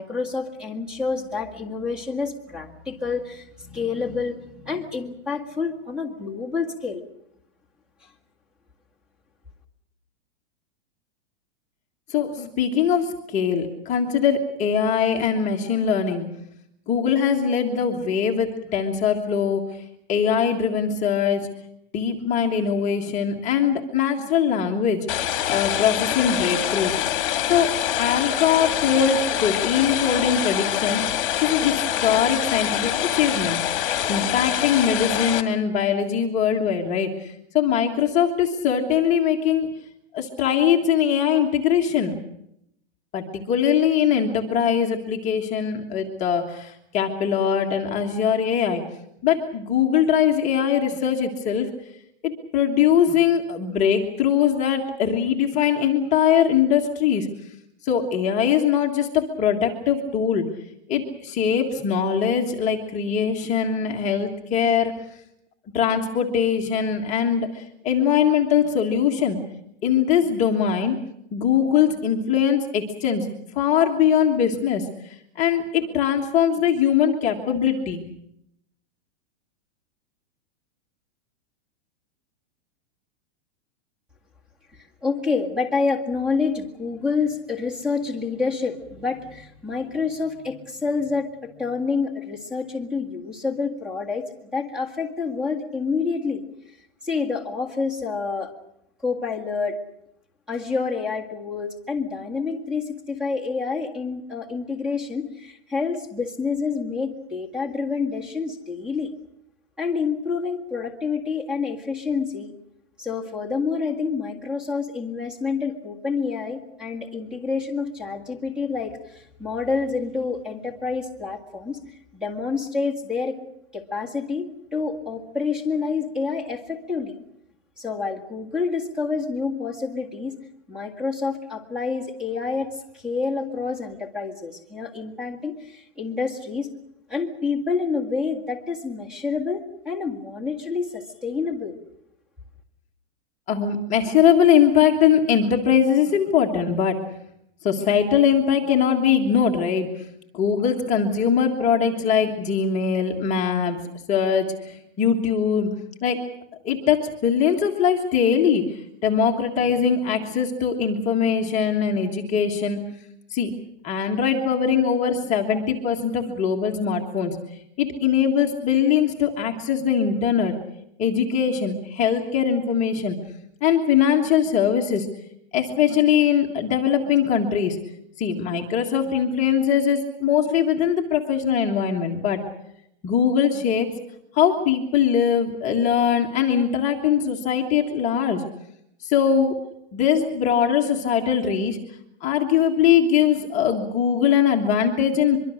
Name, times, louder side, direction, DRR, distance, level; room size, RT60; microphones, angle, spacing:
voice 1, 0.0-7.0 8.0-8.1 84.7-96.4 97.0-98.5 99.0-99.8 100.5-109.1 109.8-112.5 113.0-121.8 122.1-123.4 123.7-127.1 127.8-130.3 130.7-136.7 137.1-141.8, left 4 dB, 5° right, 4 dB, 1.9 m, -28 dB
voice 2, 12.1-16.2 16.9-21.5 21.9-27.0 27.5-33.6 34.1-39.7 40.1-42.2 43.1-48.8 49.2-51.7 52.2-57.3 57.8-60.4 60.9-64.9 65.7-69.4 69.8-71.0 71.3-73.3 73.5-74.9 75.3-78.0 143.5-147.0 147.6-150.1 150.3-153.8 154.1-155.7 156.0-156.2 156.6-162.8 163.3-163.5 163.8-167.4 167.8-170.5 171.0-173.2 173.6-175.1 175.5-177.8 178.2-182.4 183.0-184.0 184.3-188.4 189.0-189.6 189.9-191.8 192.2-195.4, left 8 dB, 20° left, 2 dB, 1.6 m, -21 dB
sound 1, 25.1-35.4, left 12 dB, 55° left, 2.1 m, -25 dB
24.0 x 23.5 x 6.5 m, 0.77 s
supercardioid pair, 170°, 33 cm